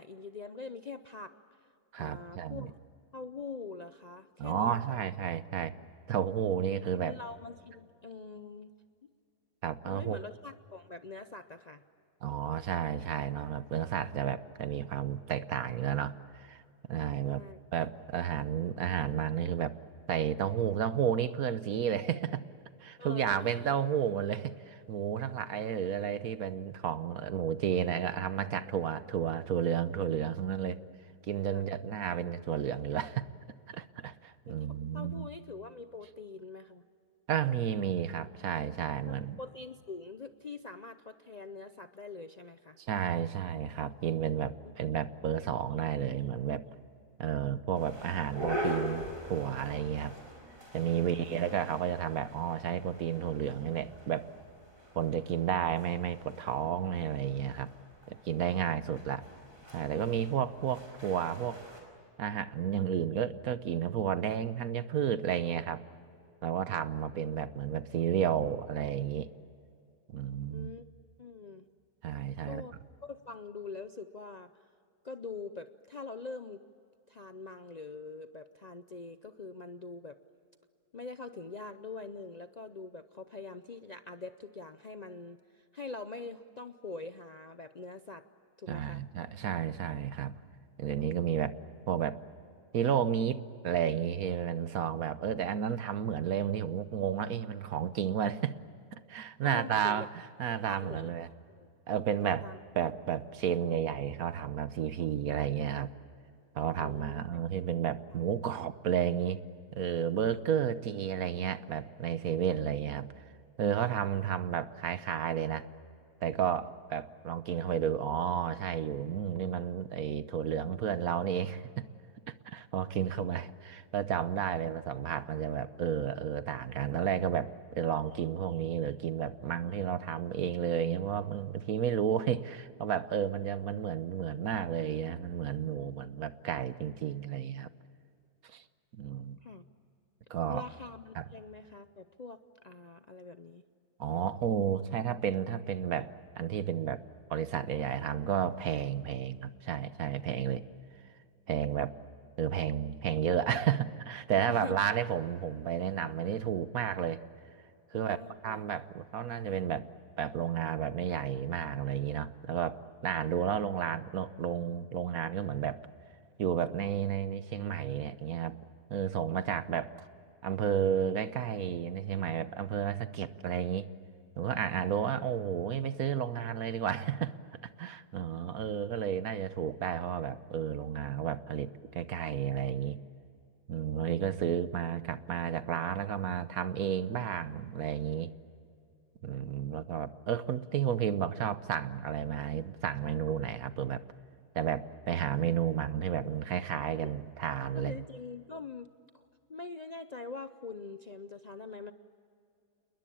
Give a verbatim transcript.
อินกิเดียนก็จะมีแค่ผักอ่าครับใช่พวกเต้าหู้เหรอคะแค่อ๋อนี้ใช่ใช่ใช่เต้าหู้นี่คือแบบคนเรามันชินอืมครับเต้าหู้ มันไม่เหมือนรสชาติของแบบเนื้อสัตว์อะค่ะอ๋อใช่ใช่เนาะแบบเรื่องสัตว์จะแบบจะมีความแตกต่างอยู่แล้วเนาะใช่ใช่แบบแบบอาหารอาหารมันนี่คือแบบใส่เต้าหู้เต้าหู้นี่เพื่อนซีเลย เอ ทุกอย่างเป็นอเต้าหู้หมดเลยหมูทั้งหลายหรืออะไรที่เป็นของหมูจีนนะก็ทำมาจากถั่วถั่วถั่วเหลืองถั่วเหลืองทั้งนั้นเลยกินจนจะค่ะหน้าเป็นถั่วเหลืองอยู่แล้วอืเต้าหู้นี่มถือว่ามีโปรตีนไหมคะอ่ามีมีครับใช่ใช่เหมือน โปรตีนสูงที่ที่สามารถทดแทนเนื้อสัตว์ได้เลยใช่ไหมคะใช่ใช่ครับกินเป็นแบบเป็นแบบเบอร์สองได้เลยเหมือนแบบเอ่อพวกแบบอาหารโปรตีนถั่วอะไรเงี้ยครับจะมีเวย์แล้วก็เขาก็จะทำแบบอ๋อใช้โปรตีนถั่วเหลืองนี่แหละแบบคนจะกินได้ไม่ไม่ปวดท้องไม่อะไรเงี้ยครับจะกินได้ง่ายสุดละใช่แต่ก็มีพวกพวกถั่วพวกอาหารอย่างอื่นก็ก็กินนะถั่วแดงธัญพืชอะไรเงี้ยครับเราก็ทำมาเป็นแบบเหมือนแบบซีเรียลอะไรอย่างนี้อืมอืมอืม ใช่ใช่ก็แล้ว ก็ฟังดูแล้วรู้สึกว่าก็ดูแบบถ้าเราเริ่มทานมังหรือแบบทานเจก็คือมันดูแบบไม่ได้เข้าถึงยากด้วยหนึ่งแล้วก็ดูแบบเขาพยายามที่จะอะแดปทุกอย่างให้มันให้เราไม่ต้องโหยหาแบบเนื้อสัตว์ถูกใช่ไหมคะใช่ใช่ใช่ครับเดี๋ยวนี้ก็มีแบบพวกแบบฮีโร่มีดอะไรอย่างงี้ที่เป็นซองแบบเออแต่อันนั้นทำเหมือนเลยวันนี้ผมก็งงแล้วเอ๊ะมันของจริงวะ หน้าตาอ๋อเป็นแบบหน้าตาเหมือนเลยทำเหมือนเออเป็นแบบทำตามแบบแบบเชนใหญ่ๆเขาทำแบบซีพีอะไรเงี้ยครับเขาก็อืทำมาเออมที่เป็นแบบหมูกรอบอะไรอย่างงี้เออเบอร์เกอร์จีอะไรเงี้ยแบบในเซเว่นอะไรเงี้ยครับเออเขาทำทำแบบคล้ายๆเลยนะ แต่ก็แบบลองกินเข้าไปดูอ๋อใช่อยู่อืมนี่มันไอ้ถั่วเหลืองเพื่อนเรานี่เองพอกินเข้าไปก็จำได้เลยมาสัมผัสมันจะแบบเออเออต่างกันตอนแรกก็แบบไปลองกินพวกนี้หรือกินแบบมังที่เราทำเองเลยเงี้ยเพราะว่าบางทีไม่รู้ก็แบบเออมันจะมันเหมือนเหมือนมากเลยนะมันเหมือนหมูเหมือนแบบไก่จริงๆอะไรอย่างเงี้ยครับอืมค่ะก็ราคามันครับ แพงไหมคะแบบพวกอ่าอะไรแบบนี้อ๋อโอ้ใช่ถ้าเป็นถ้าเป็นแบบอันที่เป็นแบบบริษัทใหญ่ๆทำก็แพงแพงครับใช่ใช่แพงเลยแพงแบบเออแพงแพงเยอะแต่ถ้าแบบร้านที่ผมผมไปแนะนำไม่ได้ถูกมากเลยคือแบอ๋อบเขาทำแบบเขาน่าจะเป็นแบบแบบโรงงานแบบไม่ใหญ่มากอะไรอย่างนี้เนาะแล้วก็แบบอ่านดูแล้วโรงงานโรงโรงโรงงานก็เหมือนแบบอยู่แบบในในในเชียงใหม่เนี่ยอย่างเงี้ยครับเออส่งมาจากแบบ อำเภอใกล้ๆในเชียงใหม่แบบอำเภอสะเก็ดอะไรอย่างนี้หนูก็อ่านอ่านดูว่าโอ้โหไม่ซื้อโรงงานเลยดีกว่าอ๋อเออก็เลยน่าจะถูกได้เพราะว่าแบบเออโรงงานเขาแบบผลิตใกล้ๆอะไรอย่างนี้อืมบางทีก็ซื้อมากลับมาจากร้านแล้วก็มาทำเองบ้างอะไรอย่างนี้อืมแล้วก็แบบเออคุณที่คุณพิมพ์บอกชอบสั่งอะไรมาสั่งเมนูไหนครับเผื่อแบบจะแบบไปหาเมนูมังที่แบบมันคล้ายๆกันทานอะไรจริงๆก็ไม่ได้แน่ใจว่าคุณแชมป์จะทานได้ไหม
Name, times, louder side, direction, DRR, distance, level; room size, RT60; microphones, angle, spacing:
voice 1, 0.0-1.7 2.0-2.8 3.1-5.3 5.8-5.9 6.9-8.7 9.0-9.1 9.8-11.8 17.2-17.6 23.0-23.7 31.5-31.7 34.5-36.8 39.1-42.8 50.8-51.4 58.5-58.7 67.0-67.1 70.5-70.8 71.2-71.7 72.4-72.7 73.0-74.7 75.0-76.6 77.1-80.2 80.9-88.3 88.6-89.0 91.1-91.5 99.4-100.1 100.7-101.1 101.5-101.7 102.2-102.6 106.8-107.2 110.2-110.4 139.4-139.6 140.5-143.6 154.5-154.8 157.9-158.6 197.0-197.2 197.7-198.9 199.1-199.2 199.5-201.9, left 4 dB, 50° left, 10 dB, 0.5 m, -44 dB
voice 2, 1.9-2.7 4.4-5.7 6.1-7.2 9.6-10.2 12.2-16.6 16.9-17.4 17.7-19.7 20.1-22.4 22.8-30.8 31.3-33.3 33.7-35.3 37.3-39.4 42.8-46.6 47.2-50.1 50.7-54.3 54.9-57.7 58.1-59.2 59.7-61.6 62.2-65.8 66.4-69.3 70.1-70.7 72.0-72.6 88.7-90.4 90.8-91.5 91.9-92.2 92.7-93.4 93.6-98.6 98.9-100.1 100.4-101.3 101.9-102.4 102.8-105.9 106.5-109.4 109.7-113.1 113.6-115.7 116.2-121.8 122.5-137.7 138.5-138.6 139.0-139.4 140.3-140.6 141.2-141.3 144.0-147.0 147.3-150.6 151.5-151.9 152.4-157.2 157.9-158.2 158.4-159.8 160.2-165.8 166.4-168.6 168.9-170.1 170.4-173.9 174.4-177.4 177.8-183.0 183.7-188.3 189.2-194.0 194.5-198.0, right 9 dB, 70° right, 13 dB, 1.3 m, -32 dB
sound 1, 47.7-61.8, left 1 dB, 35° right, 5.5 m, -43 dB
28.5 x 21.0 x 8.6 m, 2.4 s
omnidirectional pair, 1.6 m